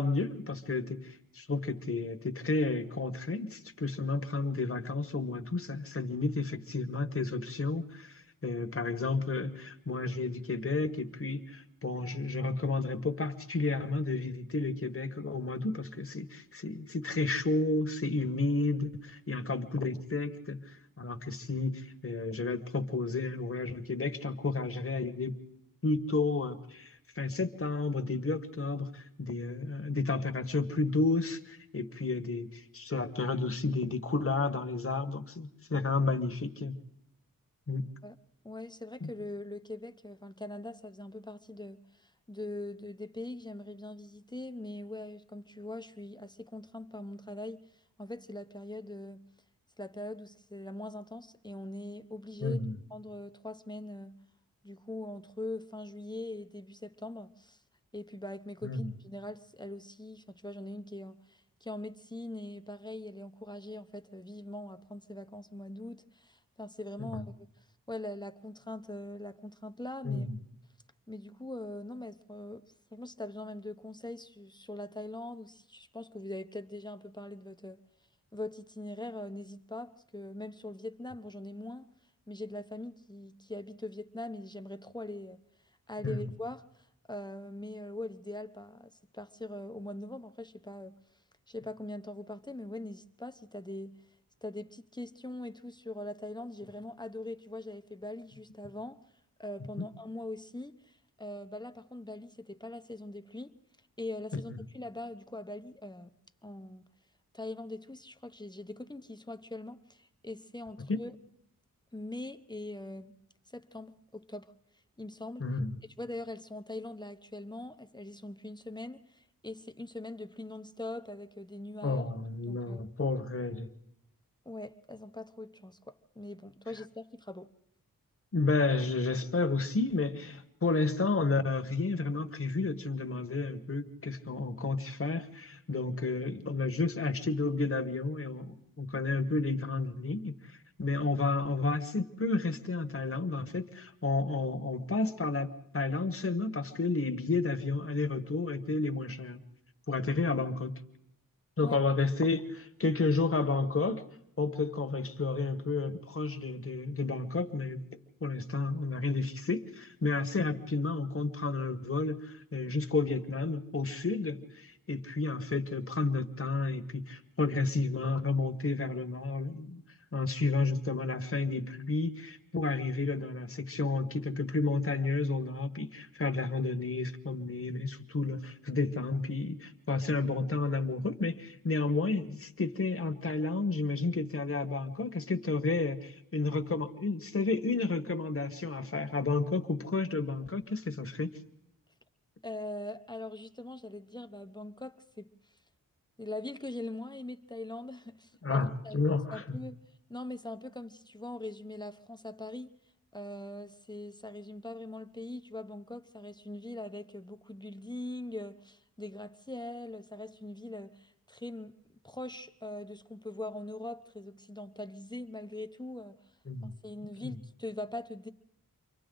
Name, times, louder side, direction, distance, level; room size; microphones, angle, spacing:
voice 1, 0.0-25.4 25.8-36.7 37.7-37.9 39.0-39.1 52.4-52.7 58.6-58.9 67.0-67.2 70.0-70.3 86.0-86.2 99.8-99.9 104.3-104.4 110.9-111.0 115.4-115.7 121.8-123.7 128.3-149.4 149.9-150.7 151.6-154.0 154.4-157.8 158.2-169.8 170.1-191.3 198.4-199.6 216.5-216.7 217.2-217.4, left 3 dB, 40° left, 1.3 m, -31 dB
voice 2, 38.4-49.2 49.8-52.6 52.9-54.2 54.6-57.6 57.9-67.3 67.9-70.3 71.1-72.6 72.9-77.8 78.3-81.9 82.3-85.4 85.9-91.0 91.5-94.0 94.4-99.0 99.4-103.5 104.0-106.1 106.4-106.9 107.3-111.2 111.9-113.2 113.5-114.5 115.0-115.4 116.0-122.0 122.4-122.8 124.4-127.5 151.6-151.8 192.4-195.3 196.2-199.0 199.3-199.8 200.1-202.7 203.1-211.8 212.0-216.2 216.8-218.3, left 1 dB, 10° left, 0.8 m, -42 dB
29.5 x 24.5 x 3.9 m
wide cardioid pair, 75°, 35 cm